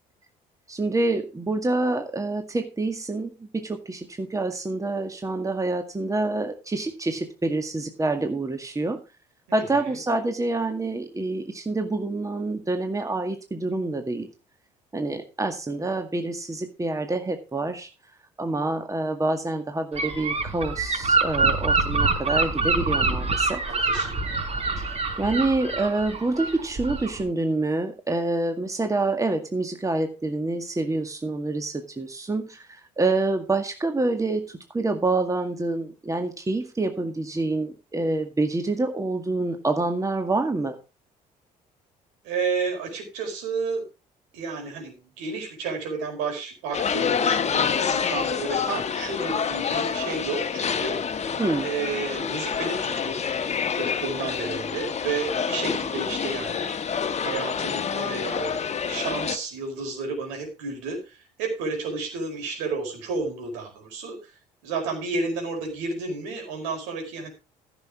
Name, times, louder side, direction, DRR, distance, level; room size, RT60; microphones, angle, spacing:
voice 1, 0.7-9.0 9.5-14.3 14.9-17.9 18.4-23.6 24.8-40.8 51.4-51.7, right 2 dB, 15° right, 5 dB, 1.9 m, -27 dB
voice 2, 9.5-10.0 23.6-24.1 42.2-43.9 44.3-51.0 51.6-53.2 53.7-56.7 57.2-58.6 58.9-64.3 64.6-67.3, right 4 dB, 70° right, 2 dB, 4.7 m, -31 dB
Gull seagull / Wind, 20.0-27.2, right 3 dB, 35° right, 4.9 m, -25 dB
sound 1, 46.7-59.4, left 7 dB, 35° left, 1.3 m, -27 dB
15.0 x 6.3 x 4.8 m, 0.31 s
figure-of-eight pair, 50°, 19 cm